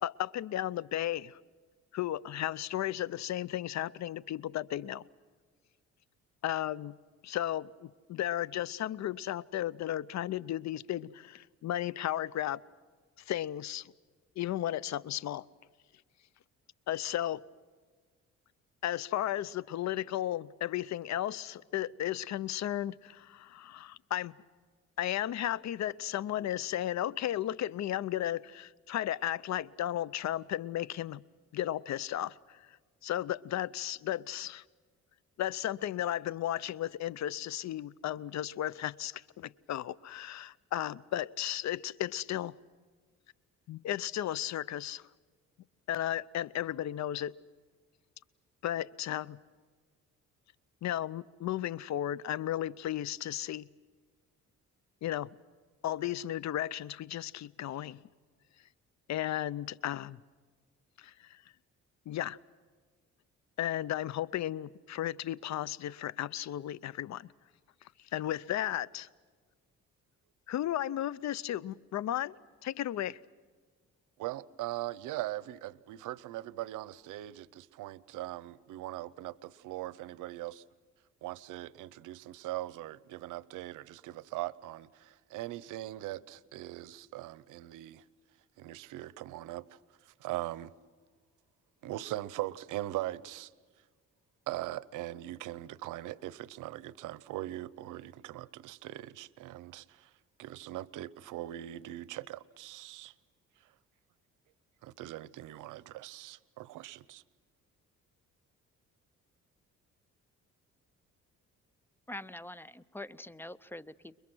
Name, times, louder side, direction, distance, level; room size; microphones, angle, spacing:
voice 1, 0.0-1.4 1.9-5.0 6.4-6.9 7.2-12.6 13.3-13.9 14.4-15.5 16.9-17.4 18.8-24.3 25.0-31.2 31.5-32.7 33.0-34.6 35.4-42.5 43.7-45.0 45.9-47.3 48.6-49.4 50.8-53.7 55.0-55.3 55.8-58.0 59.1-60.2 61.0-61.4 62.1-62.4 63.6-67.3 68.1-69.1 70.5-72.3 72.6-73.2, left 12 dB, 65° left, 0.7 m, -34 dB
voice 2, 74.2-80.6 81.2-88.0 88.6-89.8 90.1-90.7 91.8-93.5 94.5-100.1 100.4-103.1 104.8-107.2, right 15 dB, 90° right, 0.7 m, -40 dB
voice 3, 112.1-114.2, left 1 dB, 5° left, 0.7 m, -44 dB
29.5 x 22.5 x 6.2 m
cardioid pair, 90°, 30 cm